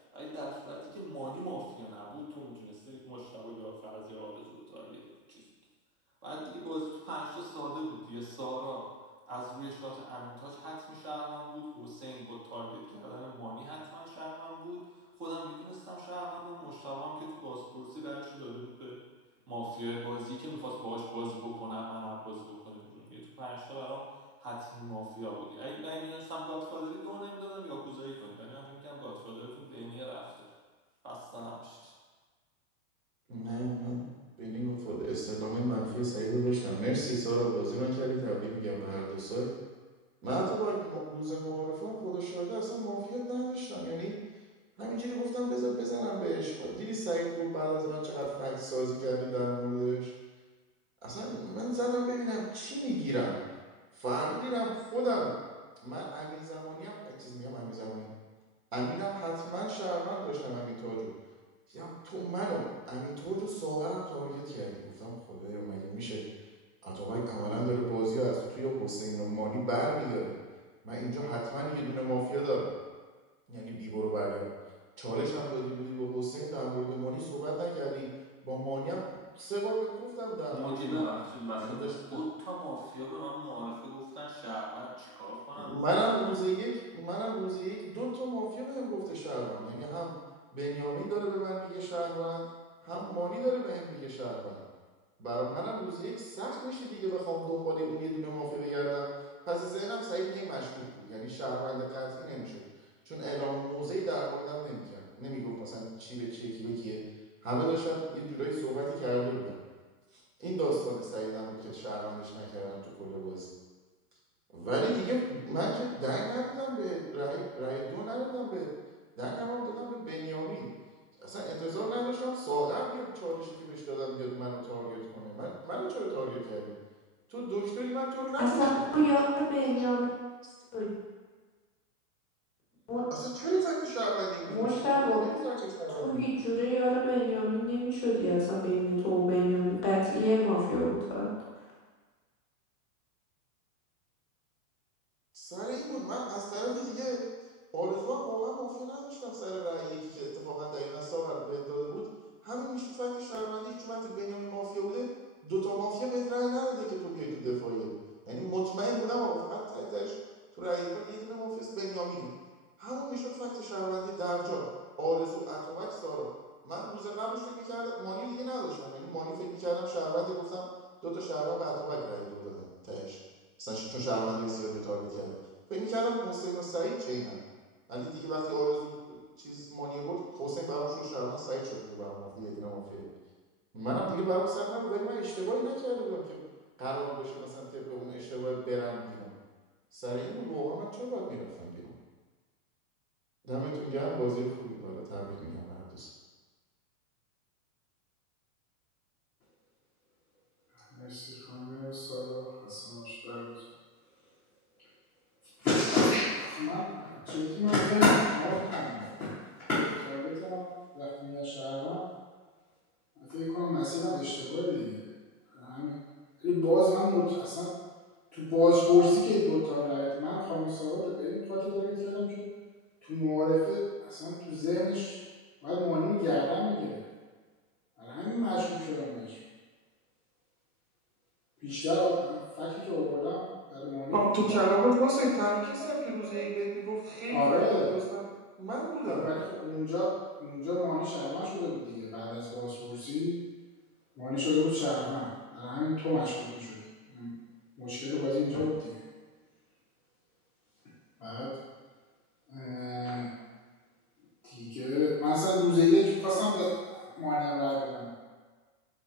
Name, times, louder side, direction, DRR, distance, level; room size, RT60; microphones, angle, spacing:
voice 1, 0.1-5.4 6.2-8.9 9.3-19.0 19.5-24.1 24.4-30.5 31.0-31.9 80.5-85.8, right 1 dB, 30° right, -5 dB, 0.9 m, -41 dB
voice 2, 33.3-34.1 34.4-39.5 40.2-44.1 44.8-50.1 51.0-53.4 53.9-55.3 55.8-58.1 58.7-61.1 61.7-66.2 66.8-70.3 70.8-72.7 73.5-74.5 75.0-78.1 78.4-79.0 79.4-81.2 81.6-81.9 85.6-90.1 90.5-92.4 92.8-94.6 95.2-99.1 99.5-102.5 103.0-107.0 107.4-109.6 110.4-113.5 114.5-118.7 119.2-120.7 121.2-126.7 127.3-128.9 133.1-136.3 145.3-147.2 147.7-152.0 152.4-155.1 155.4-157.9 158.3-160.1 160.6-162.3 162.8-164.6 165.0-166.3 166.6-170.7 171.0-173.2 173.6-175.3 175.7-177.4 177.9-183.0 183.7-186.4 186.8-189.3 189.9-191.9 193.4-196.1 234.1-238.3 238.6-239.3, right 2 dB, 65° right, -4 dB, 1.4 m, -34 dB
voice 3, 128.9-130.1 130.7-130.9 132.9-133.0 134.5-135.2 136.0-141.3, equal, 20° left, -5 dB, 0.8 m, -28 dB
voice 4, 200.9-203.6 205.6-209.3 209.7-210.7 210.9-212.0 213.3-215.0 215.5-216.0 216.4-217.7 218.3-222.4 223.1-225.2 225.6-227.0 228.0-229.4 231.6-233.4 233.7-234.3 235.0-235.1 235.8-235.9 237.3-237.9 239.1-240.1 240.4-243.3 244.2-246.8 247.1-247.3 247.8-248.9 251.2-251.5 252.5-253.3 254.4-258.1, left 2 dB, 5° left, -17 dB, 0.4 m, -30 dB
3.8 x 2.3 x 4.0 m, 1.4 s
supercardioid pair, 155°, 42 cm